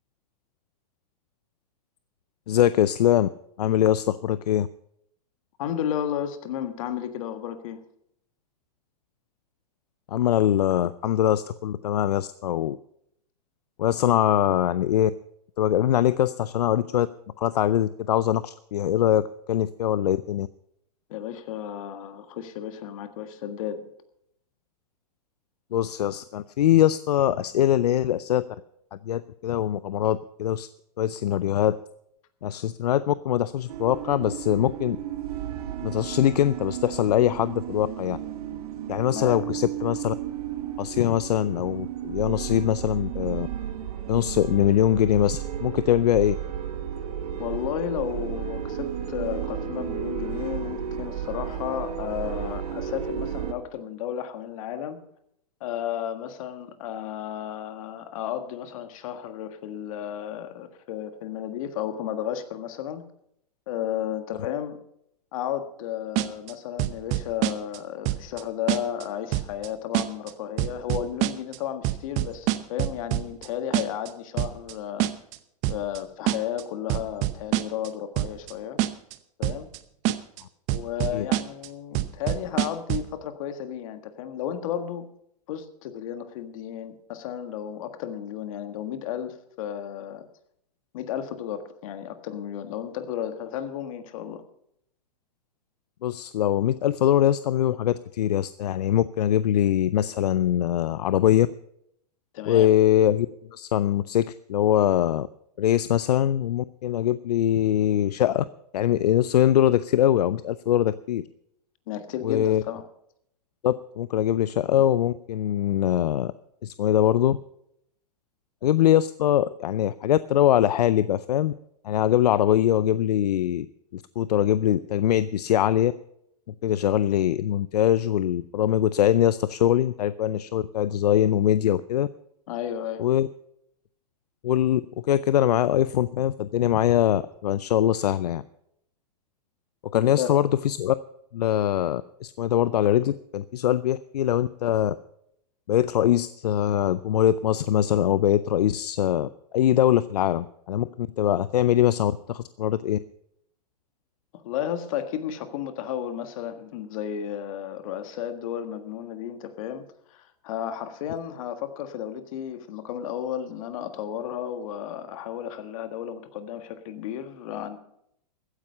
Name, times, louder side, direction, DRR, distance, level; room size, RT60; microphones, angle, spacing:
voice 1, 2.5-3.3 3.6-4.7 10.1-12.8 13.8-15.1 15.6-17.1 17.4-20.5 25.7-28.4 28.9-30.7 31.0-31.8 32.4-35.0 35.8-38.2 38.9-40.1 40.8-43.5 44.1-46.3 81.1-81.3 96.0-101.5 102.5-105.3 105.6-108.4 108.7-111.2 112.2-112.6 113.6-116.3 116.6-117.4 118.6-121.5 121.8-123.7 123.9-125.9 126.5-132.1 133.0-133.3 134.4-138.4 139.8-141.0 141.3-145.0 145.7-153.0, left 11 dB, 75° left, 16 dB, 0.5 m, -22 dB
voice 2, 5.6-7.8 21.1-23.8 39.1-39.4 47.4-55.0 55.6-63.0 63.7-64.8 65.3-75.1 75.7-78.8 79.4-79.7 80.7-85.0 85.5-90.3 90.9-94.4 102.3-102.7 111.9-112.8 132.5-133.1 139.9-140.4 154.4-167.8, left 10 dB, 55° left, 9 dB, 1.7 m, -33 dB
sound 1, 33.7-53.5, right 9 dB, 65° right, 1.6 m, -33 dB
sound 2, 66.2-66.5 66.8-67.8 68.0-68.4 68.7-69.0 69.3-69.7 69.9-70.3 70.6-71.6 71.8-73.5 73.7-74.1 74.4-74.7 75.0-75.4 75.6-76.0 76.3-76.6 76.9-77.9 78.2-78.5 78.8-79.1 79.4-79.8 80.0-80.4 80.7-81.7 81.9-83.1, right 16 dB, 35° right, 0.9 m, -26 dB
15.5 x 9.8 x 5.6 m, 0.74 s
hypercardioid pair, 125°, 21 cm